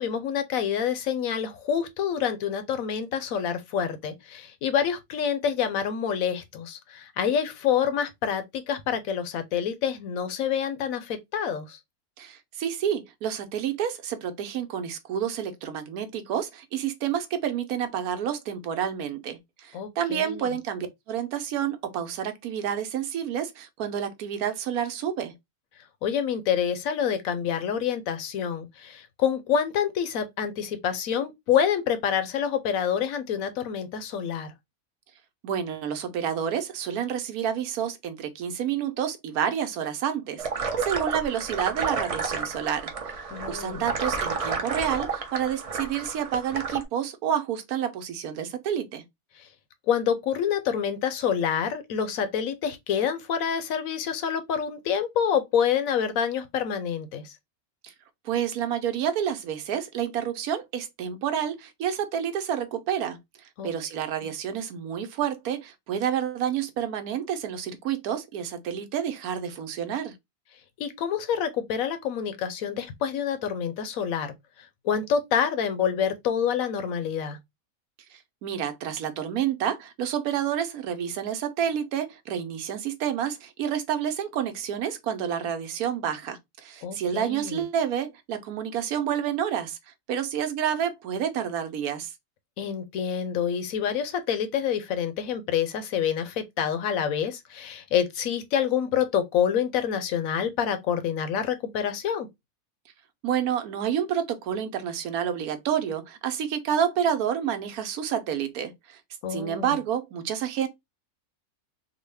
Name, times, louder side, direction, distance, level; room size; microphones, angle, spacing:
voice 1, 0.0-11.8 19.7-20.5 26.0-34.5 43.3-43.9 49.9-57.3 63.6-63.7 64.2-64.3 70.8-74.3 74.8-77.4 86.8-87.6 92.6-102.3 109.2-109.7, left 8 dB, 70° left, 1.1 m, -27 dB
voice 2, 12.2-25.3 35.4-49.0 57.8-57.9 58.2-63.2 63.6-70.1 78.4-89.8 90.1-92.1 103.2-109.0 109.3-110.7, right 9 dB, 80° right, 1.1 m, -29 dB
sound 1, 40.4-46.8, right 5 dB, 50° right, 0.4 m, -31 dB
3.9 x 2.2 x 3.2 m
omnidirectional pair, 1.6 m